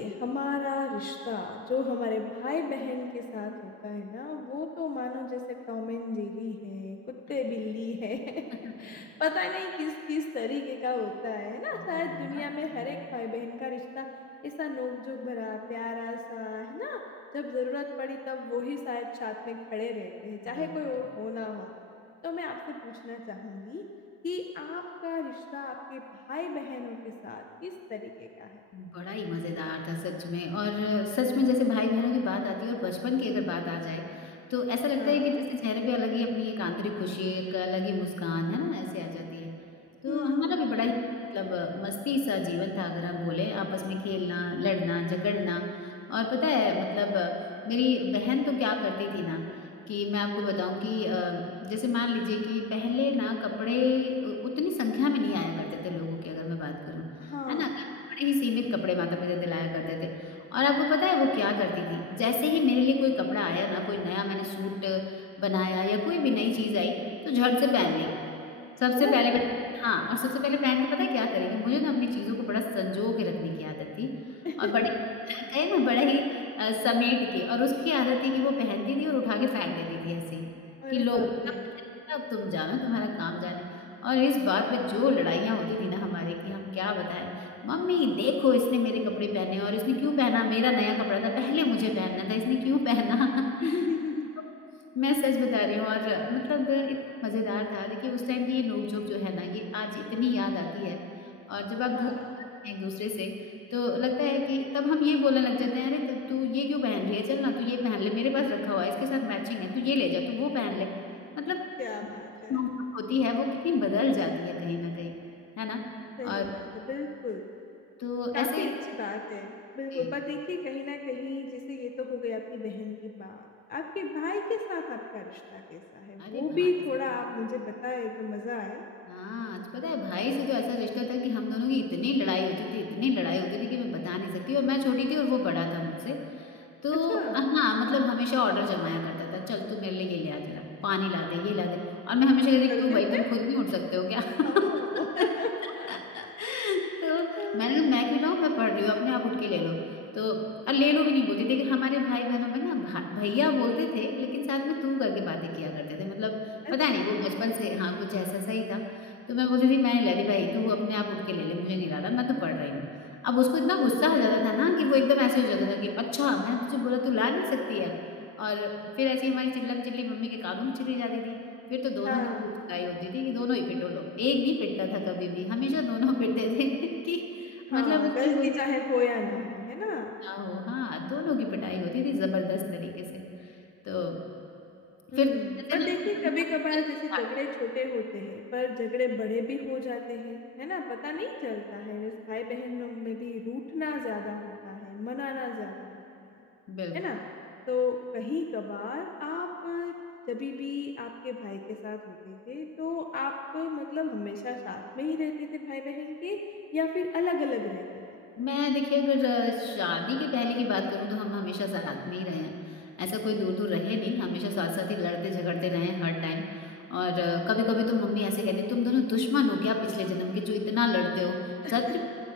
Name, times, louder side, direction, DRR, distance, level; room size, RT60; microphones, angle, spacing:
voice 1, 0.0-7.0 7.3-8.4 8.8-14.1 14.4-17.0 17.3-21.7 22.2-23.8 24.2-28.6 35.0-35.4 40.1-40.8 57.2-57.8 67.7-68.1 69.0-69.3 74.4-74.7 80.8-81.8 93.6-94.3 101.8-102.3 111.8-112.6 116.2-117.5 118.3-128.8 136.9-137.4 142.7-143.2 144.4-146.4 147.4-147.8 156.6-157.8 163.7-164.3 172.0-172.5 177.7-180.2 185.1-196.3 196.9-197.2 197.7-199.9 200.3-206.4 206.7-208.0 221.6-221.7, left 4 dB, 30° left, 3 dB, 0.8 m, -33 dB
voice 2, 28.7-39.5 40.0-40.9 41.3-47.3 47.6-49.4 49.9-57.0 57.5-65.0 65.4-66.9 67.2-68.1 68.8-69.4 69.7-74.1 74.6-74.9 75.3-80.5 80.9-81.2 82.1-83.6 84.0-93.8 94.9-97.0 97.2-101.0 101.5-102.1 102.6-103.3 103.7-110.9 111.4-111.6 112.5-115.1 115.6-115.8 116.2-116.5 118.0-118.7 119.9-120.1 126.2-126.5 129.1-136.2 136.8-141.8 142.1-144.6 145.2-145.3 145.9-149.8 150.1-156.4 156.7-162.8 163.2-167.9 168.4-168.7 169.0-171.4 171.7-172.3 172.7-176.8 177.0-178.5 179.3-179.4 179.8-179.9 180.2-183.2 183.9-184.2 185.2-185.3 185.7-185.9 187.1-187.2 196.7-196.9 208.4-216.4 216.9-221.3 221.7-222.0, left 5 dB, 60° left, 3 dB, 1.4 m, -28 dB
15.5 x 7.0 x 5.8 m, 2.8 s
cardioid pair, 85°, 31 cm